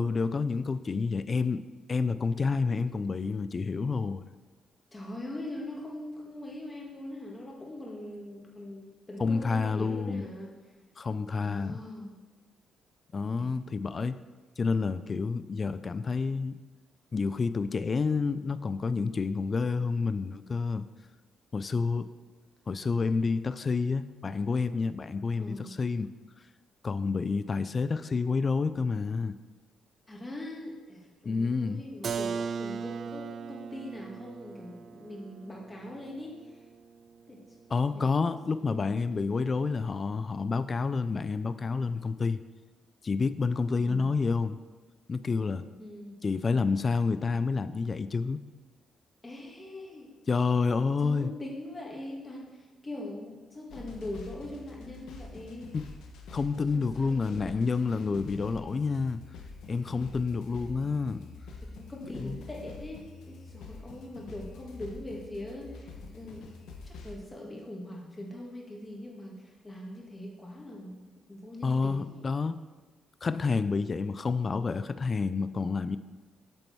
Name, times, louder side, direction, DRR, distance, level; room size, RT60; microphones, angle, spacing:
voice 1, 0.0-1.6 1.9-4.2 9.2-10.2 11.0-11.8 13.1-14.2 14.6-16.6 17.1-20.9 21.5-22.1 22.7-26.1 26.8-29.3 31.2-31.8 37.7-42.4 43.0-44.6 45.1-45.6 46.2-48.4 50.3-51.3 55.7-55.8 56.3-59.2 59.7-61.3 62.2-62.4 71.6-72.6 73.2-76.0, left 4 dB, 40° left, 13 dB, 0.4 m, -29 dB
voice 2, 4.9-10.5 11.4-12.2 13.4-13.6 25.4-25.7 30.1-36.6 37.3-37.4 37.9-39.5 45.8-46.2 49.2-50.1 51.0-55.7 56.6-57.7 58.2-58.8 60.3-60.4 61.6-66.4 66.8-72.2, left 1 dB, 20° left, -2 dB, 2.3 m, -42 dB
Keyboard (musical), 32.0-37.6, right 6 dB, 55° right, 0.4 m, -38 dB
sound 1, 53.7-67.2, left 3 dB, 85° left, 1.0 m, -46 dB
8.5 x 6.5 x 4.6 m, 1.3 s
cardioid pair, 80°, 0 cm